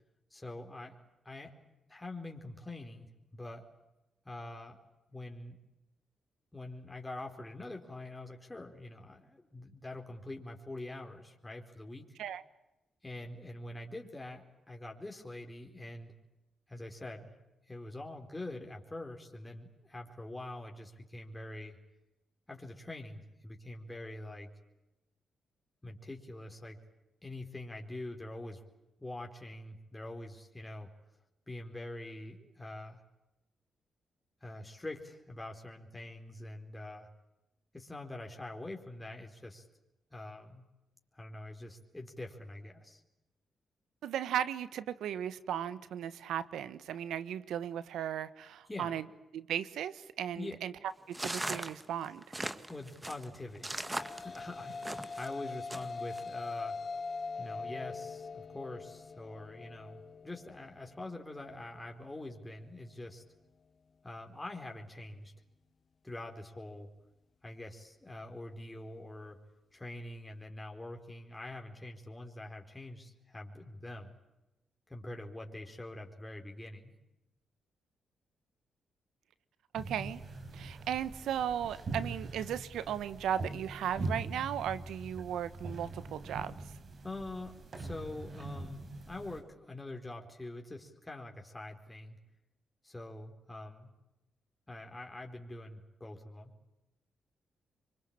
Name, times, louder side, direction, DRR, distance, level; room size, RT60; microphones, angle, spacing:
voice 1, 0.3-1.0 1.2-1.5 1.9-3.6 4.2-4.8 5.1-5.6 6.5-12.1 13.0-16.1 16.7-17.4 17.7-21.8 22.5-24.5 25.8-26.8 27.2-28.6 29.0-30.9 31.5-33.0 34.4-37.1 37.7-39.7 40.1-40.7 41.1-43.0 48.7-48.9 50.3-50.6 52.7-53.7 54.1-54.8 55.1-56.8 57.4-63.2 64.0-65.3 66.0-66.9 67.4-69.4 69.7-74.2 74.9-76.9 87.0-92.2 92.8-93.9 94.7-96.5, left 2 dB, 20° left, 2 dB, 4.3 m, -45 dB
voice 2, 44.0-49.0 49.3-50.7 51.1-52.2 79.7-80.2 80.5-86.6, right 10 dB, 85° right, 14 dB, 1.4 m, -36 dB
sound 1, 51.1-55.3 55.7-56.2, right 1 dB, 15° right, 1.9 m, -39 dB
sound 2, 53.5-62.1, left 4 dB, 50° left, 1.7 m, -43 dB
sound 3, 79.7-89.4, right 2 dB, 55° right, 5.0 m, -42 dB
26.5 x 23.5 x 8.9 m, 0.95 s
cardioid pair, 70°, 0 cm